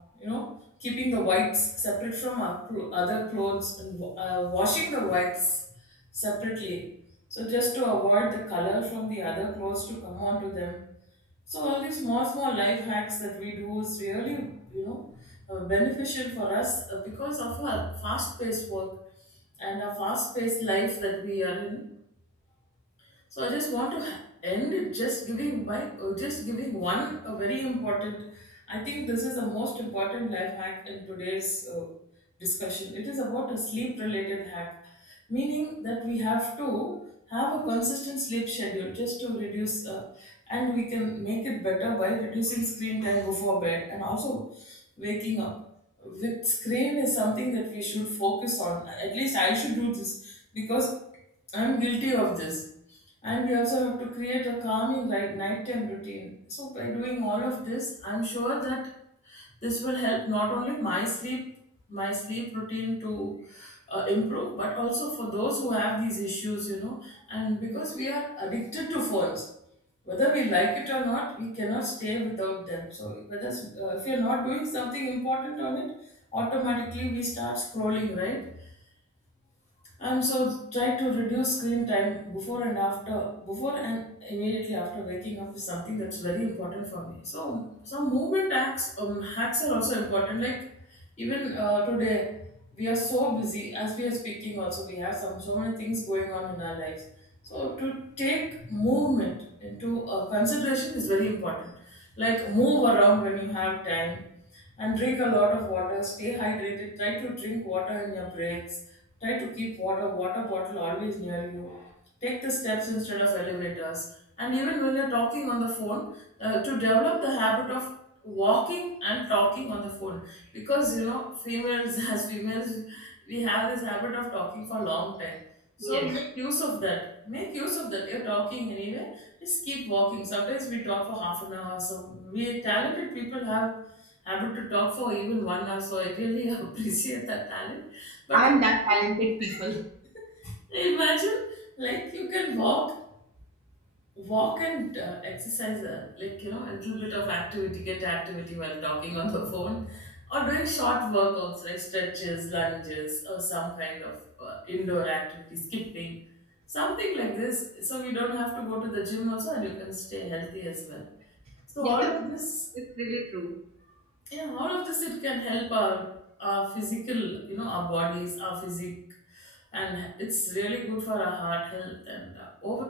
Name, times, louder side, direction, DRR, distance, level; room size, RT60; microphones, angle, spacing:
voice 1, 0.8-5.6 6.1-6.8 7.3-10.8 11.5-15.0 15.5-18.9 19.6-21.8 23.3-31.9 32.4-34.7 35.1-37.0 37.3-45.5 46.0-50.9 51.5-52.6 53.2-58.9 59.3-61.4 61.9-69.5 70.0-75.9 76.3-78.4 80.0-90.6 91.2-92.3 92.7-97.0 97.5-99.3 99.6-104.2 104.5-108.8 109.2-111.9 112.2-114.0 114.4-117.9 118.2-125.4 125.8-133.7 134.2-138.7 139.4-139.6 140.1-142.9 144.2-154.1 154.4-156.2 156.7-161.1 161.7-162.6 164.3-166.1 166.4-168.9 169.3-172.8, equal, 30° left, -5 dB, 1.2 m, -29 dB
voice 2, 125.8-126.1 138.3-139.8 161.8-162.1 162.7-163.6, right 2 dB, 30° right, 0 dB, 0.3 m, -26 dB
3.5 x 2.6 x 2.2 m, 0.73 s
head